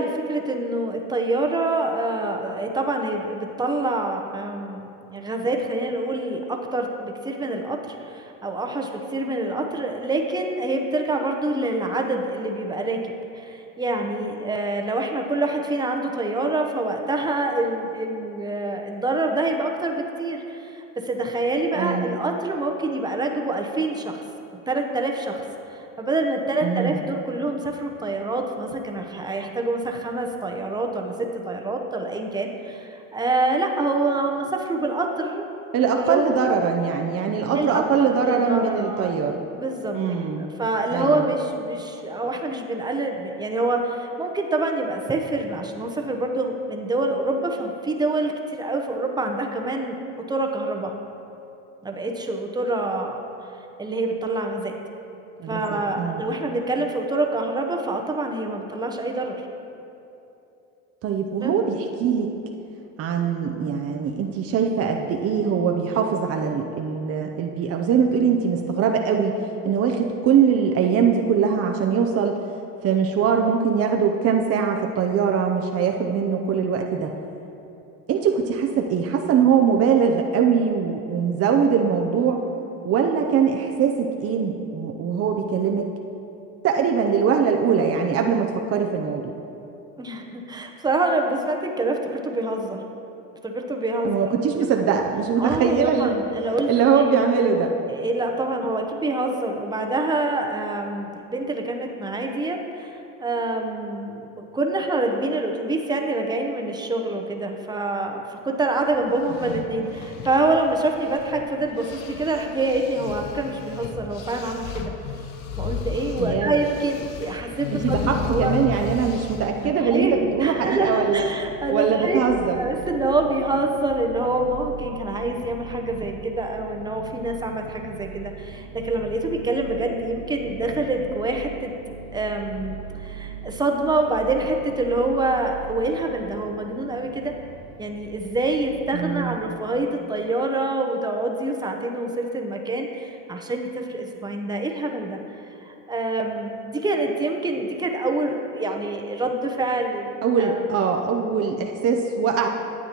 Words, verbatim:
فكرة إنه الطيارة آه، طبعا هي بتطلع آم، غازات، خلينا نقول أكتر بكتير من القطر أو أوحش بكتير من القطر، لكن هي بترجع برضو للعدد اللي بيبقى راكب. يعني آه، لو احنا كل واحد فينا عنده طيارة فوقتها ال- ال- آه، الضرر ده هيبقى أكتر بكتير. بس تخيلي بقى القطر ممكن يبقى راكبه ألفين شخص، تلات آلاف شخص، فبدل ما التلات آلاف دول كلهم سافروا بطيارات، فمثلا كانوا هيحتاجوا مثلا خمس طيارات ولا ست طيارات ولا أيا كان. آه لا، هو هم سافروا بالقطر. الأقل هو ضررًا يعني، يعني القطر أقل الأقل ضررًا من ضررا الطيارة. بالظبط كده، إمم، فاللي هو أيوه. مش مش او احنا مش بنقلل. يعني هو ممكن طبعا يبقى سافر، عشان هو سافر برضو من دول اوروبا، ففي دول كتير قوي في اوروبا عندها كمان قطورة كهرباء، ما بقتش قطورة اللي هي بتطلع غازات. غازات، فلو إمم. احنا بنتكلم في قطورة كهرباء فاه طبعا هي ما بتطلعش اي ضرر. طيب وهو بس بيحكي لِك عن يعني أنتِ شايفة قد إيه هو بيحافظ على ال ال البيئة، وزي ما بتقولي أنتِ مستغربة أوي إنه واخد كل الأيام دي كلها عشان يوصل في مشوار ممكن ياخده بكام ساعة في الطيارة، مش هياخد منه كل الوقت ده. أنتِ كنتِ حاسة بإيه؟ حاسة إن هو مبالغ أوي و ومزوِّد الموضوع، والّا كان إحساسِك إيه و وهو بيكلمِك تقريبًا للوهلة الأولى يعني قبل ما تفكّري في الموضوع؟ بصراحة أنا لما سمعت الكلام افتكرته بيهزر، افتكرته ما بيهزر. كنتيش مصدقة، مش اه متخيلة ال طبعا انا اللي قلت هو ايه بيعمله ده. إيه، لا طبعا هو اكيد بيهزر. وبعدها آم، البنت اللي كانت معايا ديت، آم، كنا احنا راكبين الاتوبيس يعني راجعين من الشغل وكده، ف... فكنت انا قاعده جنبهم هما الاثنين. فهو لما شافني بضحك فضل باصص لي كده، راحت هي قالت لي هو على فكره مش بيهزر، هو فعلا عمل كده. فقلت ايه وقتها، ياه! يمكن حسيت أنتِ بصدمه ضحكتِ هو. كمان، يعني أنا مش متأكدة باللي أنتِ بتقوله حقيقة والّا أنا والّا باحس بتهزر. باحس إن هو بيهزر، إن هو ممكن كان عايز يعمل حاجة زي كده، أو إن هو في ناس عملت حاجة زي كده. لكن لمّا لقيته بيتكلم بجد يمكن دخلت جواه حتة آمم، صدمة، وبعدين حتة اللي هو هو إيه الهبل ده، هو مجنون أوي كده! يعني إزاي يستغنى عن إمم. رفاهية الطيارة وتقعدي ساعتين ووصلتِ المكان عشان يسافر أسبوعين، ده إيه الهبل ده؟ آمم، دي كانت يمكن دي كانت أول يعني رَد فعل. أول آآ آه، أول إحساس وقع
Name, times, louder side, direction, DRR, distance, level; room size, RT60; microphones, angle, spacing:
voice 1, 0.0-13.0 13.3-24.2 24.7-25.4 25.7-35.5 35.9-36.3 37.5-39.2 39.5-40.0 40.4-50.0 50.3-50.9 51.8-53.2 53.8-54.7 55.5-59.4 61.4-61.5 90.0-92.8 93.4-94.3 95.4-97.2 97.9-114.9 115.5-118.5 119.6-120.1 120.4-122.2 122.5-131.7 132.1-137.3 137.8-145.2 145.6-150.6, right 2 dB, 10° right, 2 dB, 0.8 m, -26 dB
voice 2, 21.7-22.1 26.6-27.0 35.7-39.4 39.9-40.5 40.9-41.3 55.4-56.2 61.0-62.3 63.0-69.4 69.6-72.4 72.8-77.1 78.1-82.4 82.8-85.9 86.6-89.3 94.0-96.1 96.7-97.7 116.2-116.5 117.7-121.3 121.7-122.6 138.9-139.4 150.2-152.5, right 6 dB, 40° right, 2 dB, 0.6 m, -22 dB
sound 1, 109.1-111.5 111.8-119.7, left 5 dB, 65° left, 0.8 m, -33 dB
sound 2, 119.9-139.2, right 6 dB, 75° right, 0.9 m, -40 dB
9.4 x 8.3 x 2.9 m, 2.8 s
supercardioid pair, 105°, 35 cm